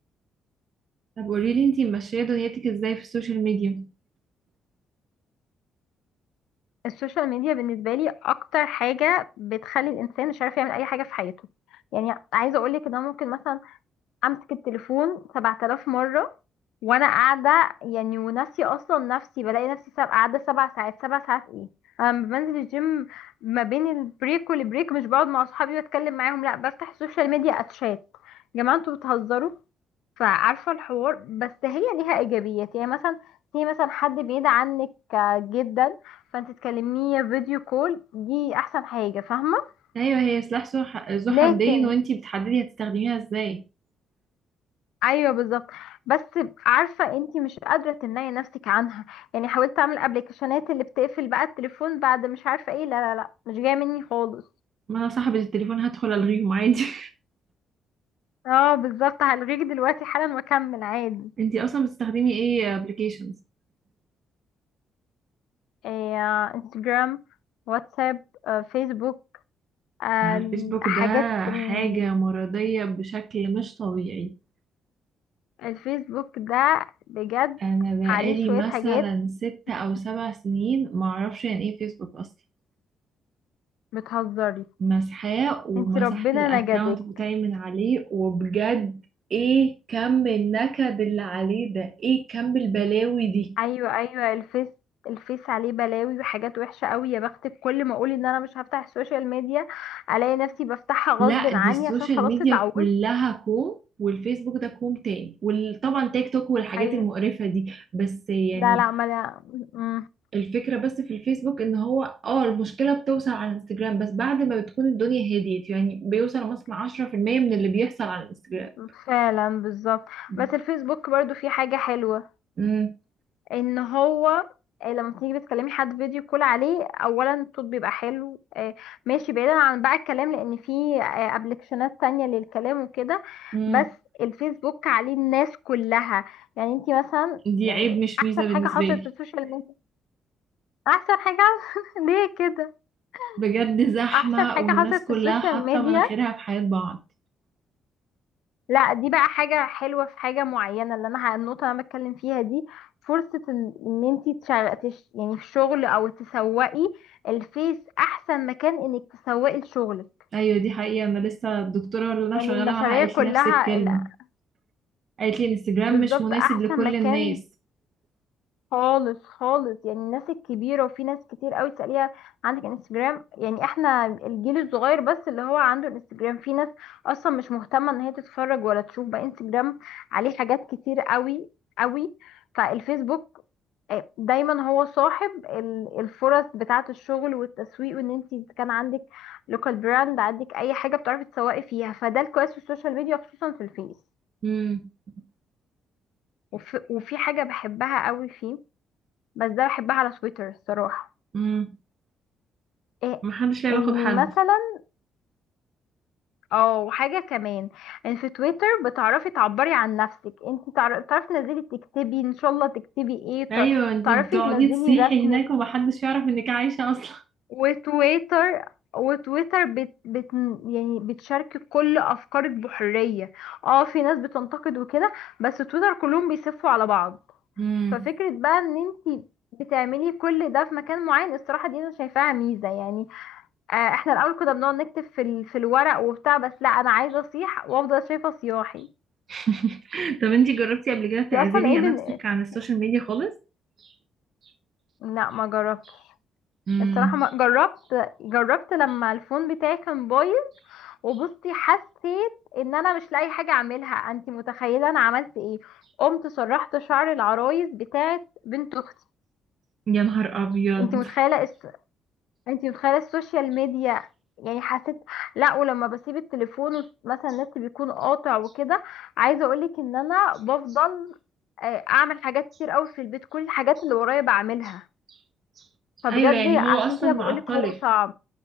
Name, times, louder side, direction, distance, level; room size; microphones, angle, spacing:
voice 1, 1.2-3.9 40.0-43.6 54.9-57.1 61.4-63.3 70.2-74.3 77.6-82.3 84.8-89.0 89.3-93.6 101.2-108.8 110.3-118.7 120.3-120.5 122.6-122.9 133.5-133.9 137.5-139.1 143.4-147.0 160.3-164.1 165.2-167.4 194.4-194.9 201.3-201.7 203.2-204.3 213.5-217.2 227.6-228.1 239.3-242.0 242.2-243.4 243.8-243.9 244.4-244.5 246.7-247.2 259.9-261.2 275.1-275.2 275.6-275.7 276.1-277.8, right 6 dB, 50° right, 0.7 m, -25 dB
voice 2, 6.8-11.3 11.9-13.7 14.2-16.3 16.8-21.7 22.0-28.0 28.5-29.5 30.2-33.2 33.5-39.7 41.3-41.9 45.0-54.4 58.4-61.3 65.8-67.2 67.7-69.1 70.0-72.0 75.6-77.6 78.0-79.0 83.9-84.6 85.8-87.0 93.6-94.7 95.0-102.9 106.8-107.1 108.5-110.1 118.8-122.2 123.5-124.5 124.8-133.9 134.2-137.4 137.6-137.9 138.4-139.0 139.3-139.6 140.9-142.7 143.1-143.4 144.1-146.1 148.7-156.9 157.2-160.0 162.3-163.9 165.9-167.4 168.7-181.5 181.8-183.2 183.9-193.9 196.5-198.6 199.4-201.1 203.0-203.2 203.7-204.8 206.5-213.7 214.0-215.4 217.5-218.7 218.9-227.2 227.9-229.2 229.7-233.4 233.7-238.9 241.3-242.2 245.0-245.8 247.0-255.7 256.0-258.9 260.8-261.7 262.5-264.1 264.4-271.1 271.6-274.8 276.0-278.1, left 13 dB, 90° left, 0.4 m, -25 dB
10.0 x 6.7 x 2.2 m
cardioid pair, 90°, 0 cm